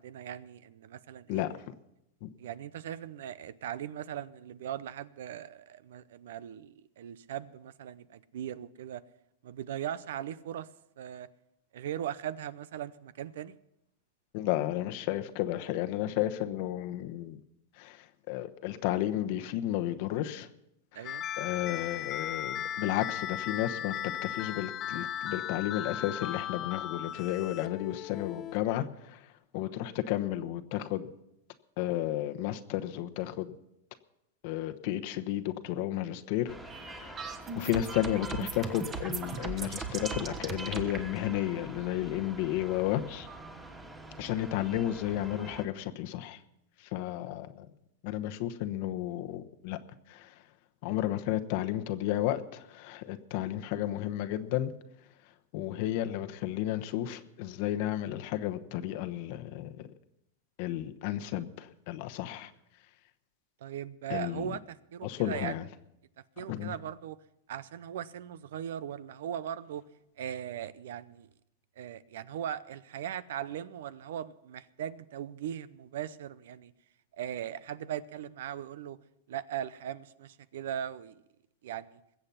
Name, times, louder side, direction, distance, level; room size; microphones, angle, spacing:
voice 1, 0.0-1.4 2.4-9.0 9.4-10.7 11.0-11.3 11.7-13.6 20.9-21.2 63.6-65.6 66.4-67.2 67.5-69.8 70.2-71.3 71.8-76.7 77.2-79.0 79.3-81.2 81.6-82.0, right 10 dB, 75° right, 0.6 m, -39 dB
voice 2, 14.3-17.4 17.8-20.5 20.9-24.0 24.2-29.2 29.5-31.1 31.8-33.5 34.4-37.2 37.5-43.3 44.2-46.4 46.9-47.7 48.0-49.8 50.1-50.3 50.8-54.7 55.5-59.9 60.6-62.5 64.1-64.5 65.0-65.6 66.4-66.7, left 13 dB, 55° left, 1.0 m, -33 dB
sound 1, 21.0-28.6, left 10 dB, 35° left, 0.5 m, -37 dB
sound 2, 36.5-45.7, right 2 dB, 10° right, 1.9 m, -46 dB
sound 3, 36.7-41.0, right 5 dB, 25° right, 1.3 m, -38 dB
21.0 x 8.0 x 5.8 m
hypercardioid pair, 125°, 0 cm